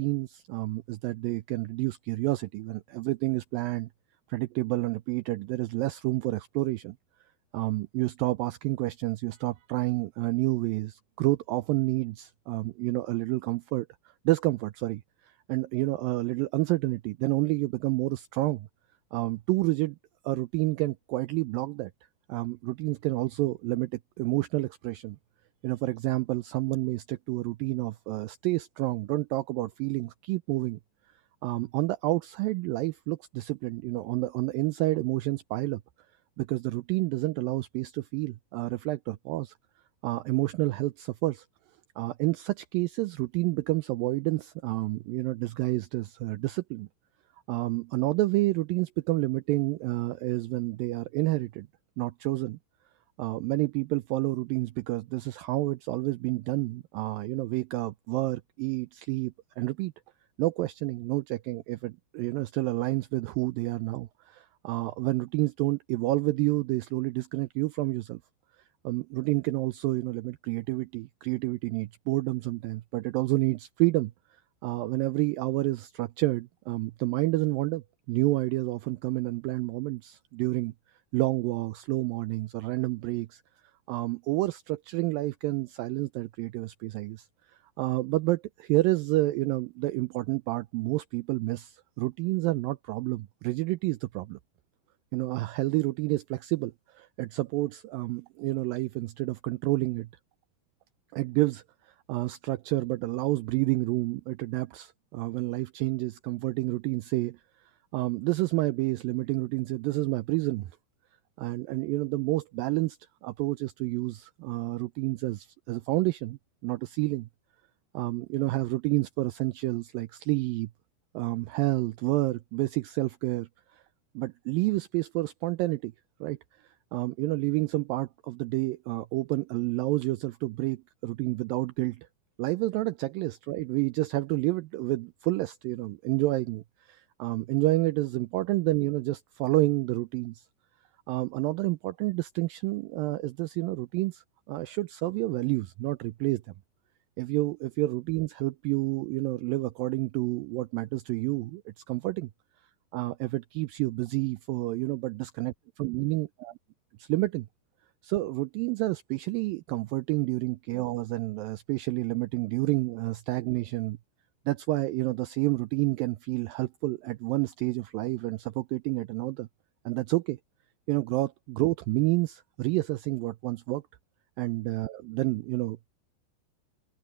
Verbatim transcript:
routines um, is that they can reduce curiosity. When everything is planned, predictable, and repeated, there is less room for exploration. Um, you stop asking questions, you stop trying uh, new ways. Growth often needs um, you know a little comfort discomfort, sorry, and you know a little uncertainty. Then only you become more strong. Um, too rigid a routine can quietly block that. Um, routines can also limit e- emotional expression. You know for example, someone may stick to a routine of uh, stay strong, don't talk about feelings, keep moving. Um, on the outside life looks disciplined, you know on the on the inside emotions pile up, because the routine doesn't allow space to feel, uh, reflect, or pause. Uh, emotional health suffers. Uh, in such cases, routine becomes avoidance, um, you know disguised as uh, discipline. Um, another way routines become limiting uh, is when they are inherited, not chosen. Uh, many people follow routines because this is how it's always been done. Uh, you know, wake up, work, eat, sleep, and repeat. No questioning, no checking if it you know still aligns with who they are now. Uh, when routines don't evolve with you, they slowly disconnect you from yourself. Um, routine can also you know limit creativity. Creativity needs boredom sometimes, but it also needs freedom. Uh, when every hour is structured, um, the mind doesn't wander. New ideas often come in unplanned moments, during long walks, slow mornings, or random breaks. Um, over structuring life can silence that creative space, I guess. Uh, but but here is uh, you know the important part most people miss. Routines are not problem. Rigidity is the problem. You know a healthy routine is flexible. It supports um, you know life instead of controlling it. It gives uh, structure but allows breathing room. It adapts uh, when life changes. Comforting routines say, um, this is my base. Limiting routines say, this is my prison. And and you know the most balanced approach is to use uh, routines as as a foundation, not a ceiling. Um, you know have routines for essentials like sleep, um, health, work, basic self-care, but leave space for spontaneity, right? Um, you know leaving some part of the day uh, open allows yourself to break routine without guilt. Life is not a checklist, right? We just have to live it with fullest, you know enjoying. Um, enjoying it is important than you know just following the routines. Um, another important distinction uh, is this: you know routines uh, should serve your values, not replace them. If you if your routines help you you know live according to what matters to you, it's comforting. Uh, if it keeps you busy for you know but disconnected from meaning, uh, it's limiting. So routines are especially comforting during chaos, and uh, especially limiting during uh, stagnation. That's why you know the same routine can feel helpful at one stage of life and suffocating at another, and that's okay. You know growth growth means reassessing what once worked, and uh, then you know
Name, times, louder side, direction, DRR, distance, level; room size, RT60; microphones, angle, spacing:
voice 1, 0.0-3.9 4.3-7.0 7.5-13.9 14.3-15.0 15.5-18.7 19.1-20.0 20.2-21.9 22.3-25.2 25.6-30.8 31.4-35.8 36.4-39.5 40.0-41.5 42.0-46.9 47.5-51.7 52.0-52.6 53.2-59.9 60.4-68.2 68.8-74.1 74.6-80.7 81.1-83.4 83.9-87.3 87.8-94.4 95.1-100.1 101.1-101.6 102.1-107.4 107.9-110.7 111.4-117.3 117.9-120.7 121.1-123.5 124.2-125.9 126.2-126.4 126.9-132.1 132.4-140.4 141.1-146.4 147.2-152.3 152.9-155.5 155.8-156.5 157.0-157.5 158.0-164.0 164.5-169.5 169.9-170.4 170.9-173.8 174.4-175.9, right 19 dB, 85° right, 2.0 m, -29 dB
open air
omnidirectional pair, 4.7 m